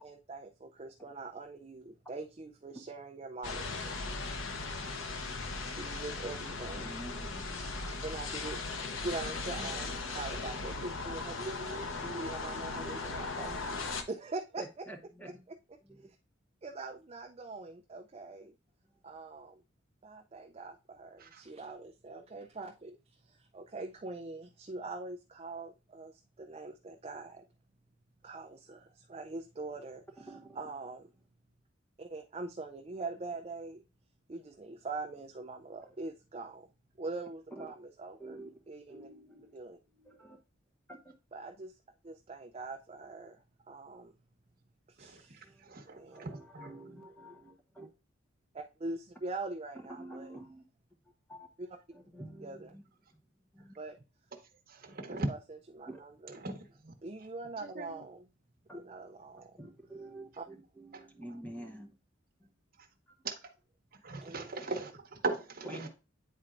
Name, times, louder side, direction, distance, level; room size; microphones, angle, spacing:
voice 1, 0.0-4.1 5.6-6.9 7.9-8.6 9.0-13.8 14.1-14.9 15.7-15.8 16.6-18.5 19.0-19.6 20.0-27.4 28.2-31.1 32.0-33.8 34.3-36.7 37.0-38.4 38.7-39.1 39.5-39.8 41.3-41.7 42.0-44.1 44.9-45.6 45.9-46.3 48.5-50.4 51.6-51.7 52.4-52.7 53.8-54.0 55.1-55.4 55.7-56.4 57.0-58.2 58.7-59.5 60.4-60.5 64.2-64.5, right 3 dB, 30° right, 0.5 m, -43 dB
sound 1, 3.4-14.0, left 3 dB, 85° left, 0.9 m, -38 dB
voice 2, 6.8-7.5 9.6-9.7 14.6-15.4 15.9-16.1 30.2-30.6 35.8-36.0 37.6-37.7 38.2-38.5 38.9-39.6 40.0-40.4 40.9-41.1 45.4-47.9 49.9-50.6 51.3-51.5 51.9-52.8 53.5-53.8 55.9-56.0 58.7-58.8 59.6-62.0 62.4-62.5 63.1-63.2 65.7-65.9, right 1 dB, 10° left, 1.0 m, -48 dB
voice 3, 45.0-46.7 54.7-55.3 56.3-56.9 57.6-58.0 60.9-61.1 62.8-62.9 63.2-63.5 63.9-65.9, right 3 dB, 50° right, 1.1 m, -39 dB
9.3 x 4.3 x 2.5 m
head